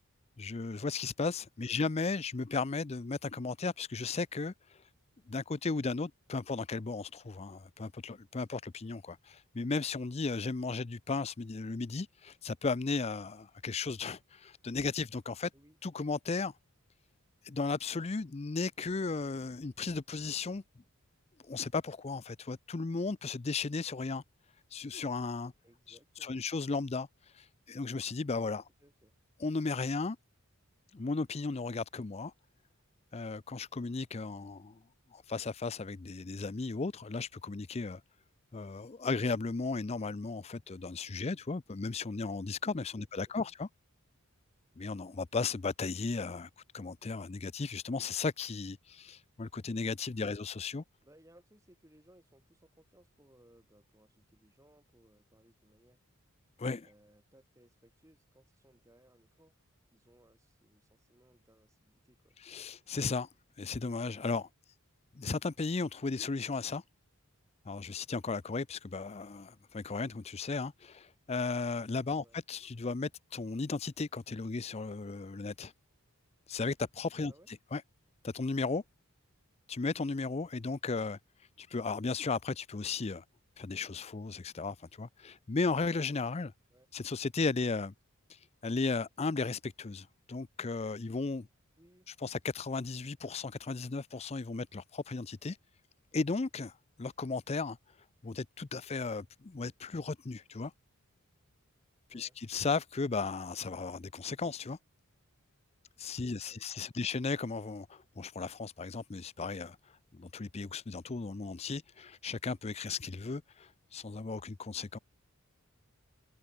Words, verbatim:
Je vois ce qui se passe, mais jamais je me permets de mettre un commentaire puisque je sais que, d'un côté ou d'un autre, peu importe dans quel bord on se trouve, hein, peu importe le peu importe l'opinion, quoi. Mais même si on dit, heu: «J'aime manger du pain ce midi le midi», ça peut amener à à quelque chose de de négatif. Donc en fait, tout commentaire, dans l'absolu, n'est que, heu, une prise de position. On sait pas pourquoi, en fait, tu vois? Tout le monde peut se déchaîner sur rien, su sur un su sur une chose lambda et donc je me suis dit: «Bah, voilà, on ne met rien, mon opinion ne regarde que moi». Heu, quand je communique en en face à face avec des des amis ou autres, là, je peux communiquer, heu heu, agréablement et normalement, en fait, d'un sujet, tu vois? Peu même si on est en discorde, même si on n'est pas d'accord, tu vois? Mais on en on va pas se batailler à coups de commentaires, heu, négatifs. Justement, c'est ça qui moi, le côté négatif des réseaux sociaux. Bah, il y a un truc, c'est que les gens, ils sont plus en confiance pour, heu, bah, pour insulter les gens, pour, heu, parler d'une manière, Ouais. heu, pas très respectueuse. Quand ils sont derrière un écran, ils ont, heu, ce sentiment d'invincibilité, quoi. C'est ça et c'est dommage. Alors, certains pays ont trouvé des solutions à ça. Alors, je vais citer encore la Corée puisque, bah, ma femme est coréenne, comme tu le sais, hein. Heu, là-bas, en Ouais. fait, tu dois mettre ton identité quand tu es logué sur le le net. C'est avec ta propre Ah ouais? identité. Ouais. Tu as ton numéro, tu mets ton numéro et donc heu, tu peux alors bien sûr, après, tu peux aussi, heu, faire des choses fausses et cetera, enfin, tu vois? Mais en règle générale, Ouais. cette société, elle est, heu, elle est, heu, humble et respectueuse. Donc heu, ils vont, Oui. je pense à quatre-vingt-dix-huit pour cent, quatre-vingt-dix-neuf pour cent, ils vont mettre leur propre identité et donc leurs commentaires vont être tout à fait, heu, p vont être plus retenus, tu vois? Ouais. Puisqu'ils savent que, ben, ça va avoir des conséquences, tu vois? Si si Ouais. s'ils se déchaînaient comme en bon, je prends la France, par exemple, mais c'est pareil, heu, dans tous les pays occidentaux, dans le monde entier, chacun peut écrire ce qu'il veut sans avoir aucune conséquence.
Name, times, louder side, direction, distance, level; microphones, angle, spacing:
voice 1, 0.4-4.8 5.3-15.5 15.8-16.5 17.4-20.6 21.4-24.2 24.7-25.5 26.2-27.1 27.3-28.7 29.4-30.2 30.9-32.3 33.1-34.8 35.1-38.0 38.5-43.7 44.8-50.8 56.6-56.9 62.4-63.3 63.6-64.5 65.2-66.8 67.7-75.7 76.5-77.3 77.7-77.8 78.2-78.8 79.7-81.2 81.6-83.2 83.6-86.5 86.9-87.9 88.3-91.5 92.2-95.6 96.1-97.8 98.2-100.7 102.1-104.8 106.0-109.8 110.1-115.0, left 4 dB, 30° left, 0.5 m, -35 dB
voice 2, 25.6-26.5 28.8-29.1 43.0-43.5 51.0-56.0 56.8-59.5 59.9-62.3 72.2-72.4 77.2-77.5 86.7-86.9 91.8-92.1 102.1-102.4 106.1-107.1, right 1 dB, 15° right, 4.6 m, -64 dB
head